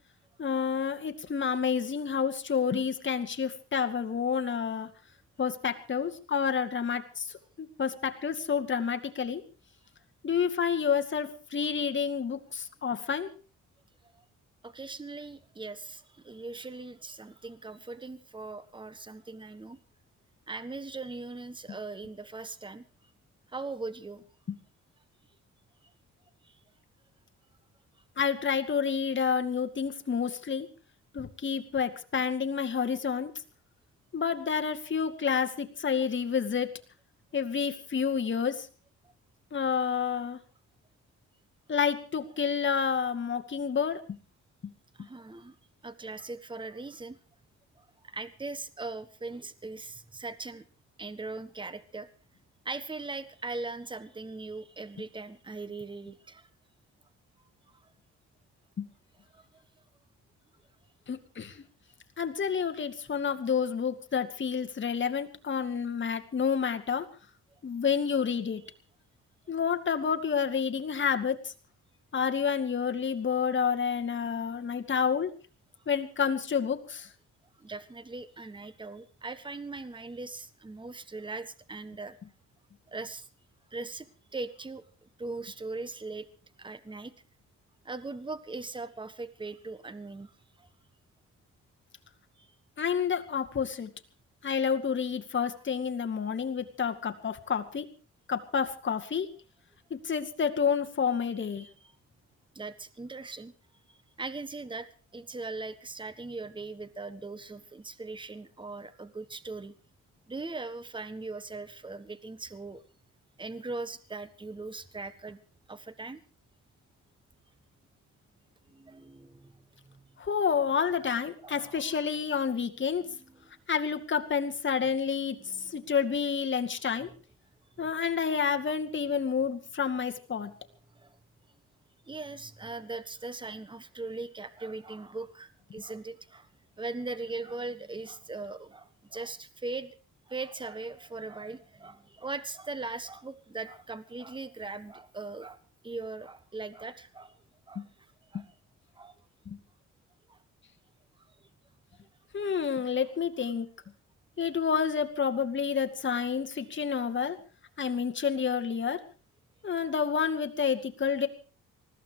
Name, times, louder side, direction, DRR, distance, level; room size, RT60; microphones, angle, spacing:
voice 1, 0.4-4.9 5.4-9.4 10.2-13.3 24.5-24.6 28.2-30.7 31.1-33.3 34.1-36.7 37.3-38.7 39.5-40.4 41.7-44.2 44.6-44.7 45.0-45.1 58.8-58.9 61.1-61.6 62.2-67.1 67.6-68.6 69.5-71.5 72.1-75.3 75.9-77.1 92.8-93.9 94.4-97.9 98.3-99.3 99.9-101.7 120.2-123.0 123.7-127.1 127.8-130.5 147.8-147.9 148.3-148.4 149.5-149.6 152.3-153.7 154.4-157.4 157.8-159.0 159.6-161.3, left 6 dB, 40° left, 6 dB, 2.2 m, -29 dB
voice 2, 14.6-19.8 20.5-22.9 23.5-24.2 26.4-26.6 43.5-43.6 44.9-45.5 45.8-47.2 47.8-50.6 51.0-52.1 52.6-56.5 59.3-59.6 77.6-82.2 82.9-83.3 83.7-86.3 86.6-87.1 87.8-90.3 90.6-90.7 92.4-92.5 101.6-101.9 102.5-103.5 103.9-104.9 105.1-109.7 110.3-112.8 113.4-115.4 115.7-116.2 118.7-120.1 121.0-121.1 121.4-121.8 123.0-123.2 125.4-125.7 130.9-131.2 132.1-136.5 136.8-139.9 140.3-147.4 147.7-147.8 148.3-148.4 148.9-149.1 150.3-150.4 152.4-152.5 161.2-161.3, right 3 dB, 15° right, 14 dB, 1.4 m, -40 dB
20.0 x 14.5 x 4.9 m, 0.38 s
cardioid pair, 90°, 30 cm